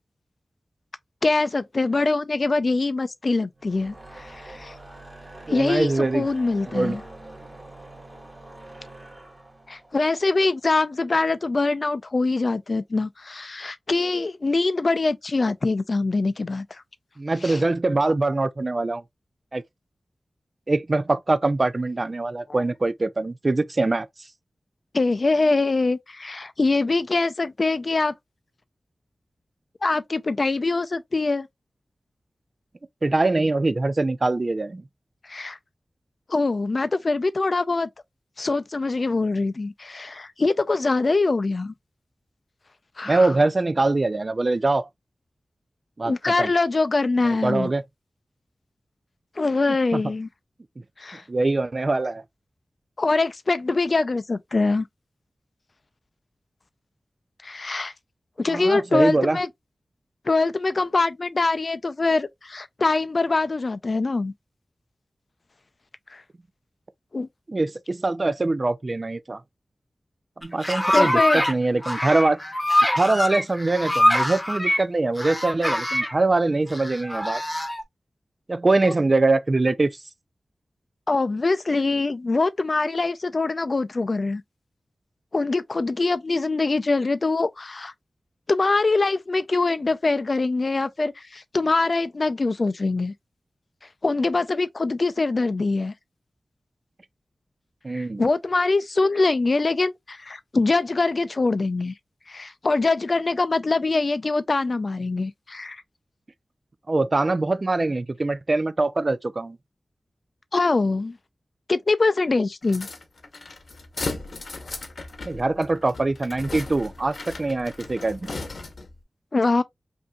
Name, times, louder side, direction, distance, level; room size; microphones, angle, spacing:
voice 1, 1.2-4.7 5.5-7.0 9.7-16.8 17.4-17.6 24.9-28.1 29.8-31.5 35.3-35.6 36.3-37.9 38.4-41.7 43.0-43.3 46.0-47.7 49.4-50.3 51.0-51.2 53.0-54.9 57.4-57.9 58.4-59.5 60.3-64.3 66.1-66.2 67.1-67.3 70.9-71.4 78.8-78.9 81.1-84.4 85.3-87.9 88.5-93.1 94.0-95.9 97.9-101.9 102.3-105.8 110.5-111.2 111.7-112.9 119.3-119.6, left 3 dB, 50° left, 0.4 m, -23 dB
sound 1, 3.5-10.9, right 2 dB, 15° right, 1.9 m, -45 dB
voice 2, 5.5-6.3 6.7-7.0 17.2-19.0 19.5-19.6 20.7-24.1 33.0-34.8 43.0-44.9 46.0-46.1 46.4-46.5 47.2-47.8 49.9-50.0 51.3-52.2 58.5-59.4 67.5-69.4 70.4-72.4 73.0-77.4 78.5-79.9 97.8-98.2 106.9-109.6 115.3-118.3, right 2 dB, 40° right, 0.4 m, -23 dB
sound 2, 70.4-71.5 71.8-74.8 75.2-76.1 76.7-77.8, left 1 dB, 10° left, 0.9 m, -23 dB
sound 3, 112.6-119.0, left 3 dB, 70° left, 0.9 m, -36 dB
5.2 x 2.7 x 2.3 m
wide cardioid pair, 90°, 0 cm